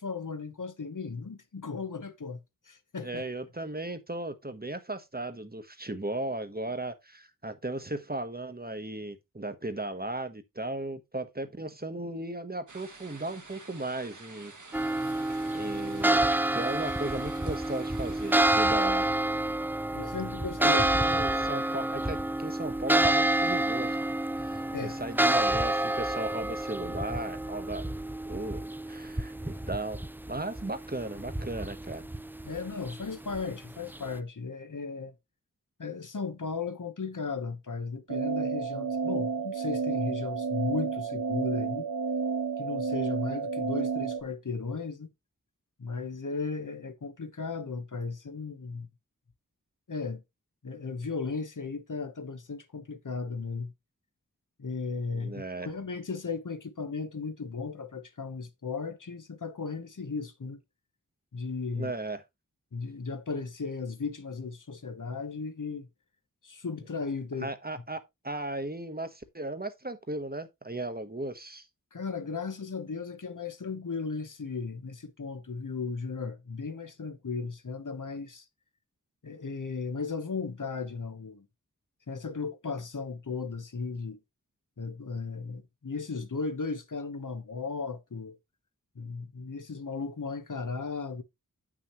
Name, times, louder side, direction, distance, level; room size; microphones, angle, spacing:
voice 1, 0.0-2.4 2.7-3.2 19.9-20.9 24.7-25.0 32.4-35.1 35.8-41.9 42.6-45.1 45.8-48.9 49.9-50.2 50.6-53.7 54.6-60.6 61.3-61.9 62.7-65.9 66.4-67.5 71.9-78.4 79.2-81.4 82.1-84.2 84.8-88.4 89.0-91.2, left 4 dB, 65° left, 1.1 m, -36 dB
voice 2, 3.0-14.5 15.5-19.1 20.7-24.0 24.4-27.9 28.3-30.0 30.3-32.0 55.1-55.7 61.7-62.2 67.4-71.7, right 2 dB, 30° right, 1.1 m, -36 dB
sound 1, 12.7-18.6, right 3 dB, 65° right, 1.5 m, -49 dB
sound 2, 14.7-34.0, right 1 dB, 5° right, 0.6 m, -28 dB
sound 3, 38.1-44.2, right 5 dB, 85° right, 0.7 m, -31 dB
8.3 x 6.0 x 3.0 m
wide cardioid pair, 45°, 33 cm